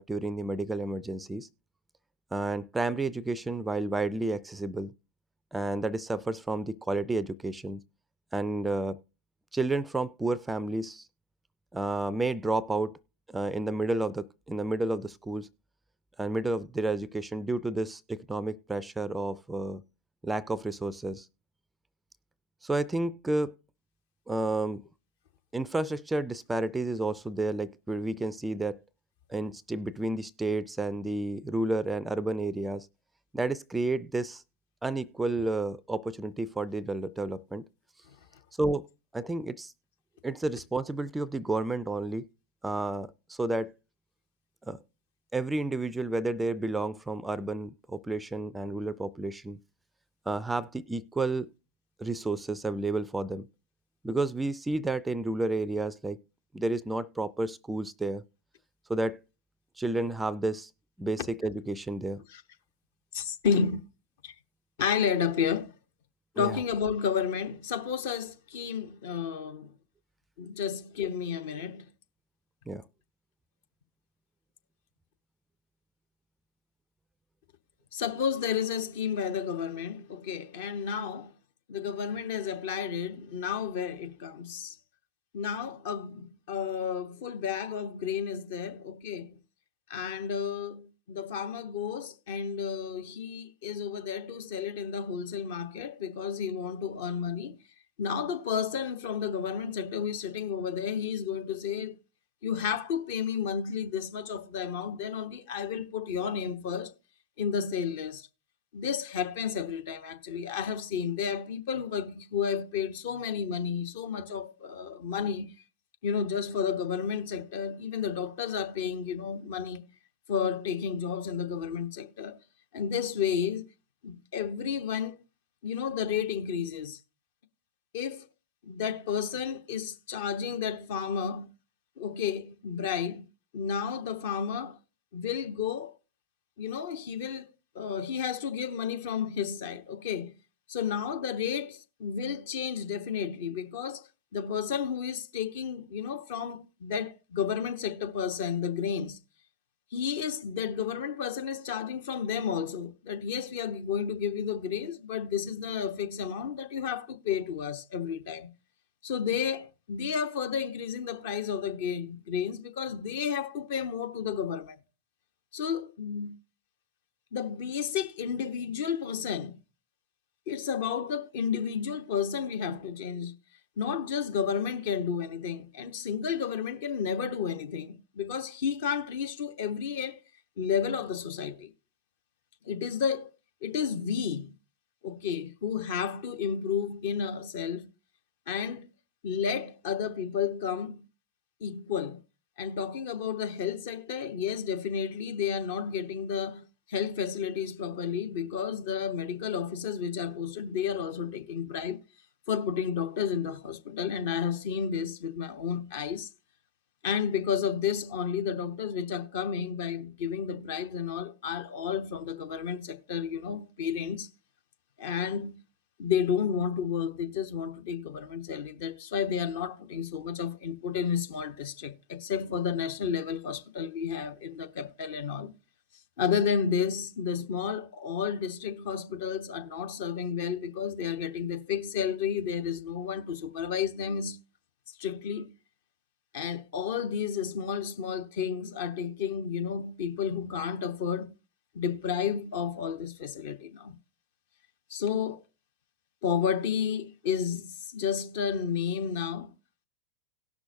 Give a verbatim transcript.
during the medical emergencies. And primary education, while widely accessible, and that is suffers from the quality education, and uh, children from poor families uh, may drop out uh, in the middle of the in the middle of the schools and middle of their education due to this economic pressure of uh, lack of resources. So I think uh, um, infrastructure disparities is also there. Like where we can see that in st- between the states and the rural and urban areas, that is create this unequal uh, opportunity for the devel- development. So I think it's it's the responsibility of the government only, uh, so that uh, every individual, whether they belong from urban population and rural population, uh, have the equal resources available for them. Because we see that in rural areas, like there is not proper schools there, so that children have this basic education there. See, I'll add up here. Yeah. Talking about government, suppose a scheme, uh, just give me a minute. Yeah. Suppose there is a scheme by the government, okay, and now the government has applied it. Now, where it comes? Now, a, a full bag of grain is there, okay, and uh, the farmer goes and uh, he is over there to sell it in the wholesale market because he want to earn money. Now, the person from the government sector who is sitting over there, he is going to say, you have to pay me monthly this much of the amount, then only I will put your name first in the sale list. This happens every time. Actually, I have seen there are people who are, who have paid so many money, so much of uh, money, you know, just for the government sector. Even the doctors are paying, you know, money for taking jobs in the government sector. And this way, everyone, you know, the rate increases. If that person is charging that farmer, okay, bribe, now the farmer will go, you know, he will uh, he has to give money from his side, okay. So now the rates will change definitely, because the person who is taking, you know, from that government sector person the grains, he is that government person is charging from them also, that yes, we are going to give you the grains, but this is the fixed amount that you have to pay to us every time. So they they are further increasing the price of the ga- grains because they have to pay more to the government. So the basic individual person, it's about the individual person we have to change. Not just government can do anything, and single government can never do anything because he can't reach to every level of the society. It is the it is we, okay, who have to improve in ourselves and let other people come equal. And talking about the health sector, yes, definitely they are not getting the health facilities properly because the medical officers which are posted, they are also taking bribe for putting doctors in the hospital, and I have seen this with my own eyes. And because of this only, the doctors which are coming by giving the bribes and all are all from the government sector, you know, parents. And they don't want to work, they just want to take government salary. That's why they are not putting so much of input in a small district, except for the national level hospital we have in the capital and all. Other than this, the small all district hospitals are not serving well because they are getting the fixed salary, there is no one to supervise them s- strictly. And all these small small things are taking, you know, people who can't afford, deprive of all this facility now. So poverty is just a name now.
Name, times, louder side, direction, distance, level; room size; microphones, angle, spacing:
voice 1, 0.0-1.5 2.3-4.9 5.5-7.8 8.3-9.0 9.5-11.1 11.7-13.0 13.3-15.5 16.2-19.8 20.2-21.3 22.6-23.5 24.3-24.8 25.5-28.8 29.3-32.9 33.3-34.4 34.8-37.6 38.6-38.9 39.1-39.7 40.2-42.2 42.6-43.7 44.7-44.8 45.3-49.6 50.3-51.5 52.0-53.4 54.0-56.2 56.5-58.2 58.9-59.2 59.8-60.7 61.0-62.2 66.4-66.6 72.7-72.8, right 2 dB, 10° right, 0.4 m, -31 dB
voice 2, 63.1-63.8 64.2-64.3 64.8-65.7 66.4-69.7 70.4-71.9 77.9-81.3 81.7-84.8 85.3-89.4 89.9-97.6 98.0-102.0 102.4-106.9 107.4-108.3 108.7-115.5 116.0-119.8 120.3-122.4 122.7-123.7 124.0-125.2 125.6-127.0 127.9-128.3 128.6-131.5 132.0-133.3 133.5-134.8 135.1-135.9 136.6-137.4 137.7-140.3 140.7-149.2 149.9-158.5 159.0-164.8 165.5-166.4 167.3-169.5 170.5-173.3 173.8-180.2 180.6-181.7 182.6-183.3 183.6-184.5 185.0-187.9 188.5-188.9 189.2-191.0 191.6-192.2 192.6-202.0 202.5-206.3 207.0-214.3 215.0-215.5 216.0-225.5 226.2-234.4 235.0-235.5 236.3-241.3 241.7-243.9 244.9-245.4 246.2-249.5, left 7 dB, 55° left, 0.8 m, -32 dB
18.0 x 6.0 x 2.6 m
figure-of-eight pair, 90°, 0 cm